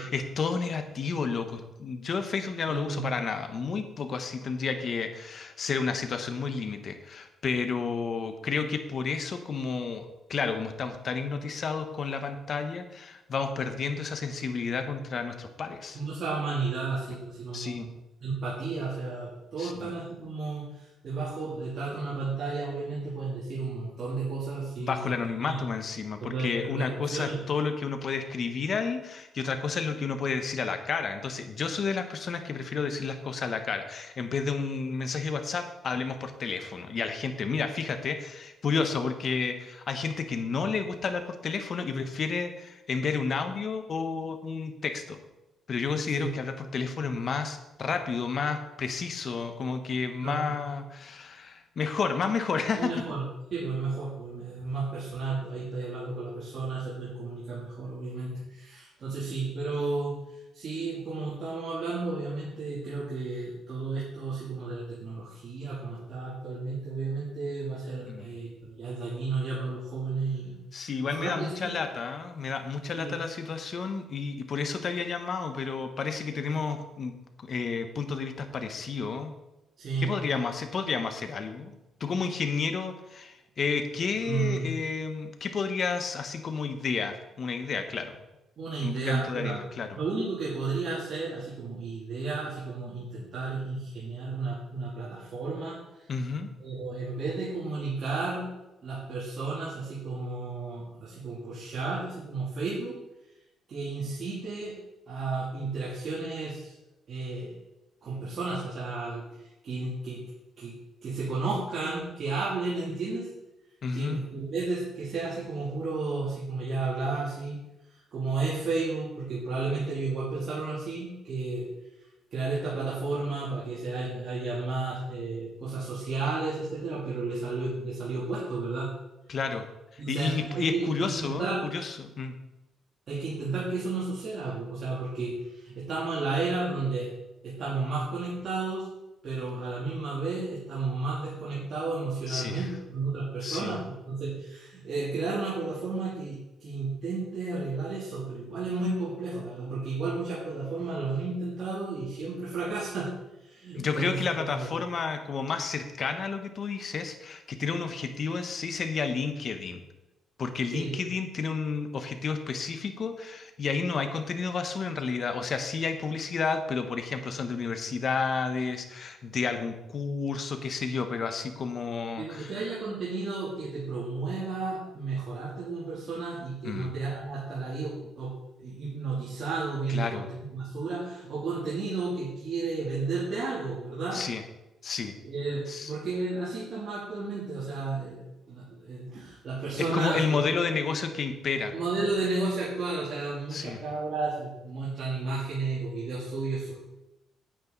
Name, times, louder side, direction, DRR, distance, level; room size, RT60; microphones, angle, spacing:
voice 1, 0.0-16.0 17.5-17.9 19.6-19.9 24.8-45.2 45.7-53.0 68.1-68.4 70.7-77.2 77.4-79.3 80.0-88.2 88.8-90.0 96.1-96.5 113.8-114.2 129.3-129.7 129.9-132.3 142.3-142.7 143.4-143.8 153.8-159.8 160.4-172.5 176.6-176.9 179.9-180.3 184.1-184.4 184.8-185.2 185.7-185.9 189.8-191.7 193.5-193.8, left 5 dB, 50° left, 7 dB, 1.2 m, -31 dB
voice 2, 2.7-3.1 15.9-17.9 18.2-25.1 25.4-25.6 26.2-27.4 46.1-46.3 50.2-50.5 52.7-60.2 60.5-71.7 72.9-73.2 79.8-80.1 84.3-84.7 88.6-89.6 90.0-95.8 96.6-98.5 98.8-103.0 103.7-104.7 105.1-106.7 107.1-107.5 108.0-109.2 109.6-110.2 110.6-110.7 111.0-113.2 113.9-117.6 118.1-121.7 122.3-128.9 130.0-131.6 133.1-137.1 137.4-138.9 139.2-153.1 153.4-154.7 160.7-161.0 172.2-184.2 185.2-190.4 191.7-196.8, right 3 dB, 50° right, -8 dB, 3.0 m, -33 dB
9.0 x 8.8 x 4.1 m, 0.97 s
cardioid pair, 90°, 0 cm